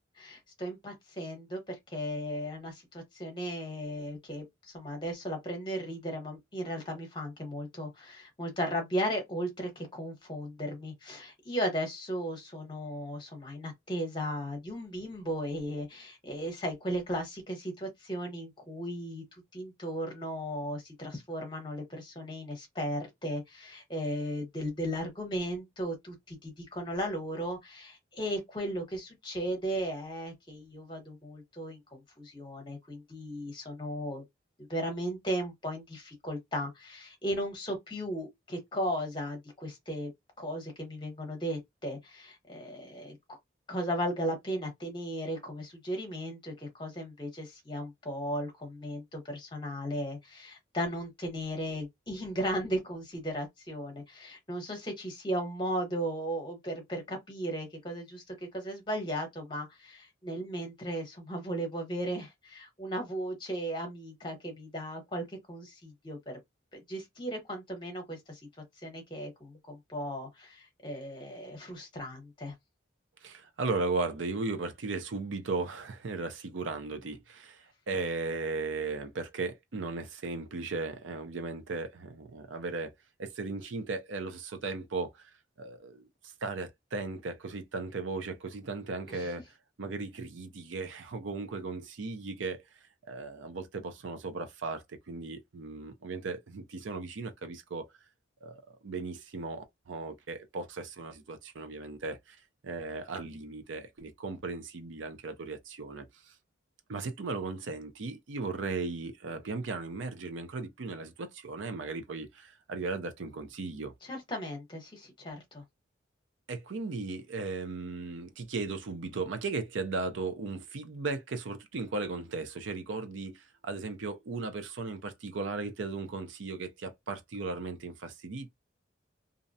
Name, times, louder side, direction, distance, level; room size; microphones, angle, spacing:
voice 1, 0.2-4.5 4.7-19.2 19.5-34.2 34.7-40.1 40.4-43.4 43.7-66.2 66.7-68.4 68.8-72.5 89.1-89.3 114.0-115.6, equal, 25° left, 0.9 m, -36 dB
voice 2, 73.2-82.9 83.2-85.1 85.6-89.4 89.8-92.6 93.1-97.8 98.4-102.4 102.6-106.3 106.9-113.9 116.5-128.5, right 3 dB, 80° right, 0.5 m, -36 dB
2.5 x 2.1 x 2.6 m
head